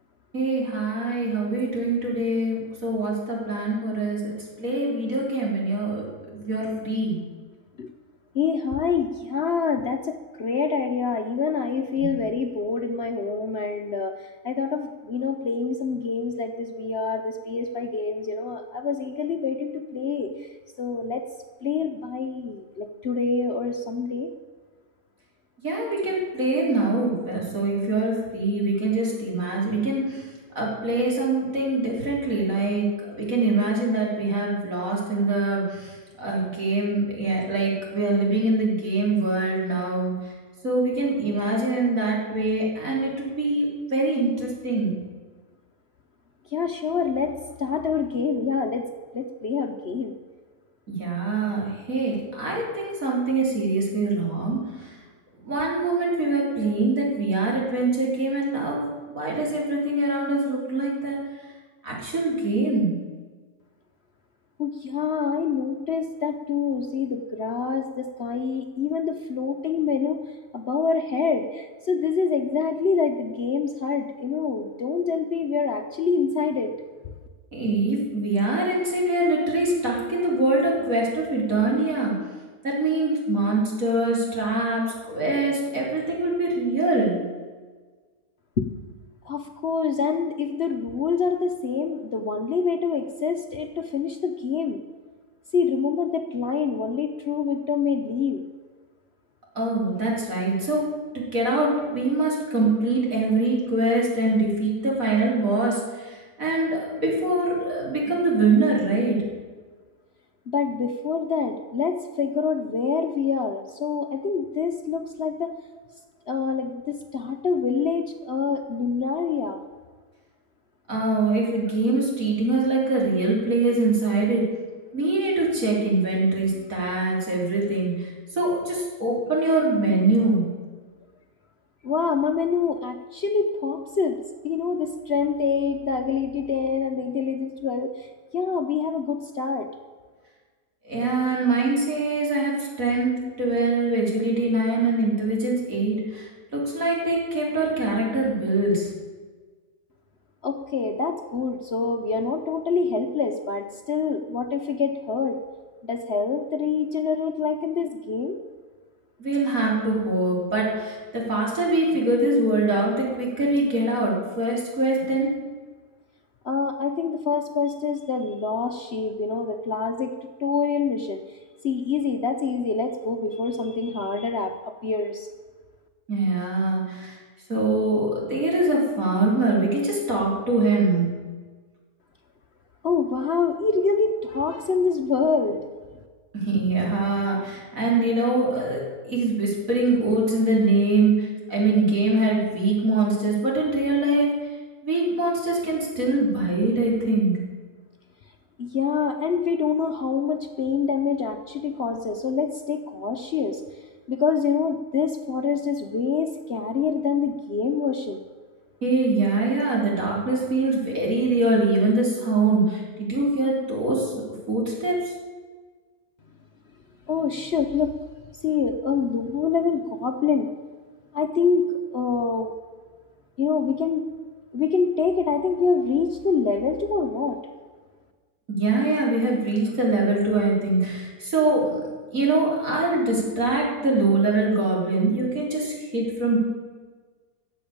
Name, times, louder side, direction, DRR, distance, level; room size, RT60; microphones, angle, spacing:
voice 1, 0.3-6.1 6.3-7.2 12.0-12.1 25.6-30.3 30.6-40.1 40.6-44.9 50.9-54.9 55.4-61.2 61.8-62.9 77.5-82.1 82.6-87.2 99.6-100.9 101.1-109.2 120.9-124.5 124.9-128.1 128.4-130.4 140.8-143.1 143.4-148.9 159.2-165.3 176.1-177.2 177.5-181.1 186.3-188.8 189.1-194.3 194.8-197.4 208.8-214.1 214.5-215.1 228.5-231.8 232.1-236.4, right 2 dB, 60° right, -2 dB, 4.1 m, -23 dB
voice 2, 8.3-14.1 14.4-20.3 20.8-21.2 21.6-24.3 34.9-35.0 46.5-50.2 64.6-70.2 70.5-76.7 88.6-88.7 89.2-94.8 95.5-98.5 110.5-115.5 116.3-119.6 131.8-134.2 134.4-137.9 138.3-139.7 150.4-155.4 155.8-158.4 166.4-170.1 170.4-171.2 171.6-175.3 182.8-185.6 198.6-203.6 204.1-208.2 217.1-217.9 218.4-220.5 221.1-222.5 223.4-224.0 224.5-227.4, left 5 dB, 50° left, 6 dB, 0.9 m, -26 dB
14.0 x 7.7 x 8.7 m, 1.4 s
omnidirectional pair, 1.6 m